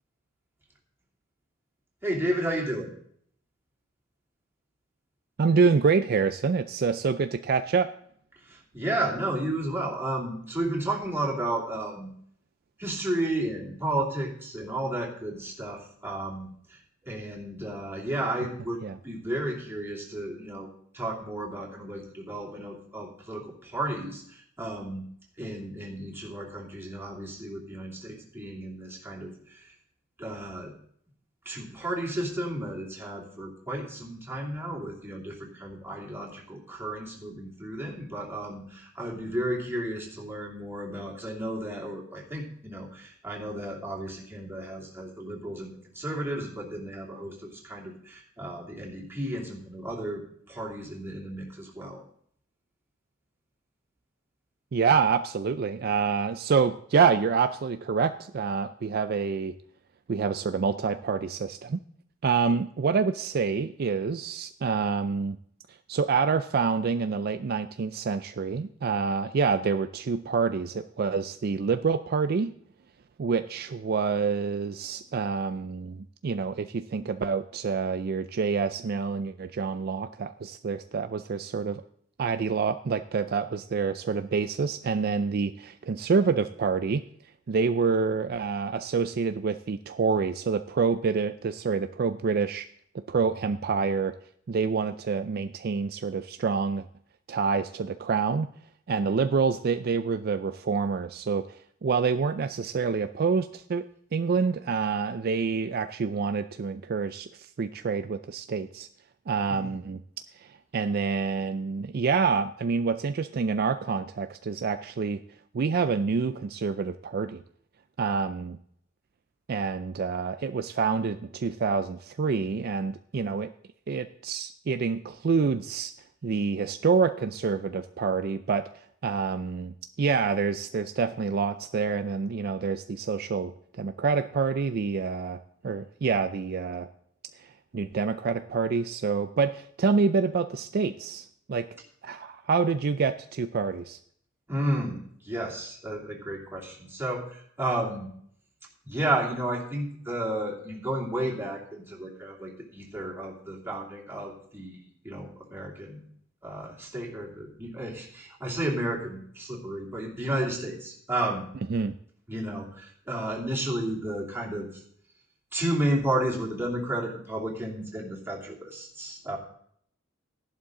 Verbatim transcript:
Hey David, how you doing? I'm doing great, Harrison. It's uh, so good to catch up. Yeah, no, you as well. Um, so we've been talking a lot about um, history and politics and all that good stuff. Um, and uh, yeah, I would Yeah. be very curious to, you know, talk more about kind of like the development of, of political parties um, in in each of our countries. You know, obviously with the United States being in this kind of uh, two-party system that it's had for quite some time now with you know different kind of ideological currents moving through them, but um, I would be very curious to learn more about, because I know that, or I think you know I know that obviously Canada has has the Liberals and the Conservatives, but then they have a host of kind of uh, the N D P and some kind of other parties in the in the mix as well. Yeah, absolutely. Uh, so yeah, you're absolutely correct. Uh, we have a we have a sort of multi-party system. Um, what I would say is, um, so at our founding in the late nineteenth century, uh, yeah, there were two parties. It was the Liberal Party, which was, um, you know, if you think about uh, your J S. Mill and your John Locke, that was their that was their sort of ideolo like that that was their sort of basis. And then the Conservative Party, they were uh, associated with the Tories, so the pro-British, the sorry, the pro-British, the pro-Empire. They wanted to maintain sort of strong ties to the crown. And the Liberals, they they were the reformers. So while they weren't necessarily opposed to England, uh, they actually wanted to encourage free trade with the States. Hmm. Um, and then, yeah, I mean, what's interesting in our context is actually we have a new conservative party. Um, and uh, it was founded in two thousand three, and you know it it it includes the historic Conservative Party, but um, yeah, there's there's definitely lots there, and then you know there's the Social Democratic Party, the uh, or yeah the uh, New Democratic Party. So, but tell me a bit about the states. Like, how did you get to two parties? Mm, yes, a, a great question. So, um, yeah, you know, I think the you know, going way back into like kind of like the ether of the founding of the you know American uh, state, or the I I say American slippery, but the United States. Um, Hmm. you know, uh, initially the kind of two main parties were the Democratic Republicans and the Federalists. Uh,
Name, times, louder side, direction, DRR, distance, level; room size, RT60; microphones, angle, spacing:
voice 1, 2.0-2.9 8.5-12.1 12.8-16.8 17.0-20.7 20.9-25.0 25.4-29.7 30.2-30.7 31.4-52.0 109.5-109.8 144.5-145.0 145.2-148.1 148.8-156.0 156.4-161.4 162.3-164.8 165.5-169.4, right 1 dB, 10° right, -3 dB, 2.7 m, -32 dB
voice 2, 5.4-7.9 18.8-19.0 54.7-59.5 60.1-61.8 62.2-65.4 65.9-72.5 73.2-81.8 82.2-87.0 87.5-92.7 93.1-94.1 94.5-96.9 97.3-98.5 98.9-103.8 104.1-108.9 109.3-110.0 110.4-115.2 115.5-117.4 118.0-118.6 119.5-123.5 123.9-125.9 126.2-128.7 129.0-135.4 135.6-136.9 137.4-137.5 137.7-141.7 142.0-144.0 161.7-162.0, right 5 dB, 50° right, 10 dB, 0.4 m, -27 dB
13.0 x 11.0 x 3.8 m, 0.64 s
head